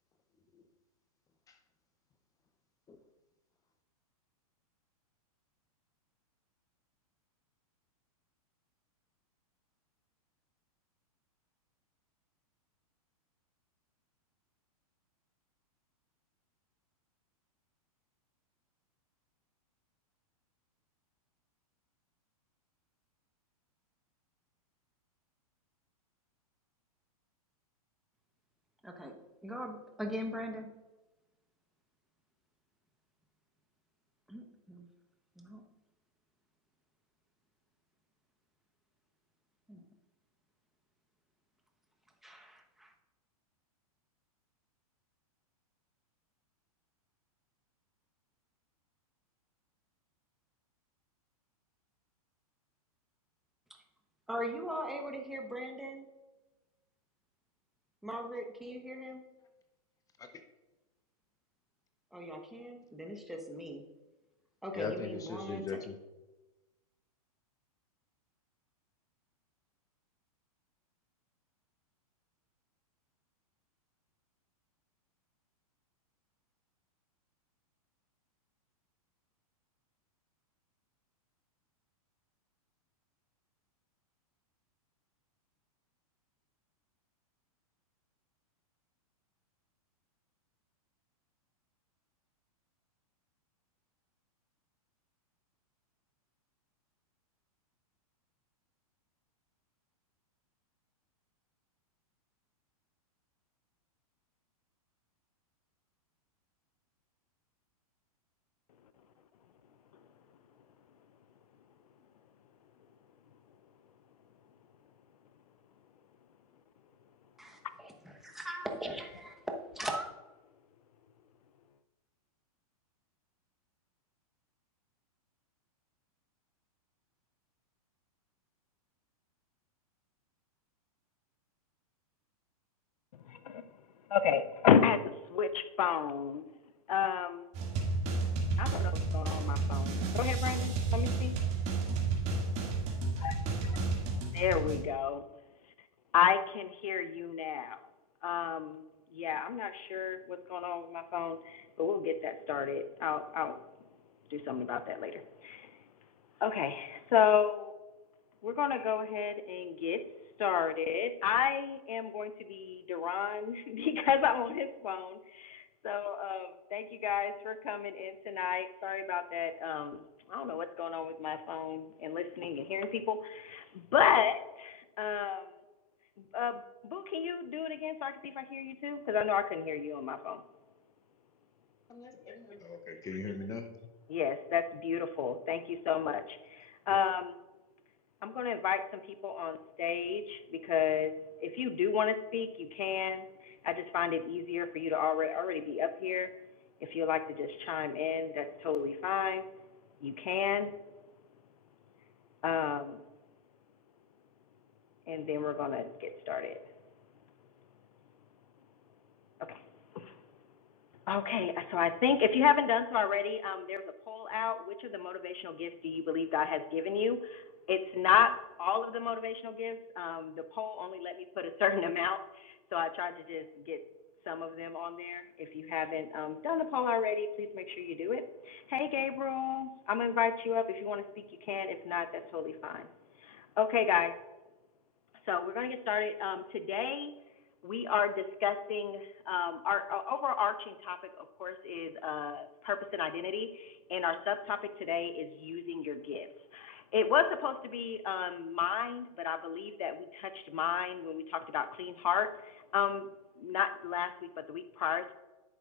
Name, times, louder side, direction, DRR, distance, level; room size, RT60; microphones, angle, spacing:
voice 1, 28.8-29.2 29.4-30.7 34.3-34.9 35.4-35.6 39.7-39.8 42.2-42.9 54.3-56.1 58.0-59.2 62.1-63.8 64.6-65.8 117.4-119.3 119.7-120.1, equal, ahead, 2 dB, 1.0 m, -40 dB
voice 2, 64.7-66.0 181.9-183.7 186.9-187.0, left 4 dB, 15° left, 8 dB, 0.6 m, -40 dB
voice 3, 134.1-135.0 135.3-136.4 136.9-137.5 138.6-141.4 143.2-143.3 144.4-145.2 146.1-147.8 148.2-148.8 149.1-153.5 154.3-155.6 156.4-157.7 158.4-160.0 160.4-170.0 170.3-173.6 173.9-175.4 176.3-180.4 182.3-182.4 184.1-186.4 186.9-187.3 188.2-188.8 189.2-191.1 191.4-193.2 193.6-196.3 196.9-199.4 200.0-200.7 202.4-203.0 205.1-206.6 209.5-209.6 211.1-217.4 217.7-218.3 218.6-222.2 222.7-223.8 224.3-228.2 228.5-231.0 231.5-232.9 233.6-234.1 235.3-237.1 237.6-239.0 239.3-243.5 243.9-246.3 246.5-252.3 252.7-253.0 253.4-254.1 254.5-255.1, left 8 dB, 75° left, 13 dB, 0.6 m, -32 dB
sound 1, 137.5-144.8, right 3 dB, 35° right, 2.1 m, -32 dB
10.5 x 8.0 x 2.4 m, 1.1 s
hypercardioid pair, 120°, 20 cm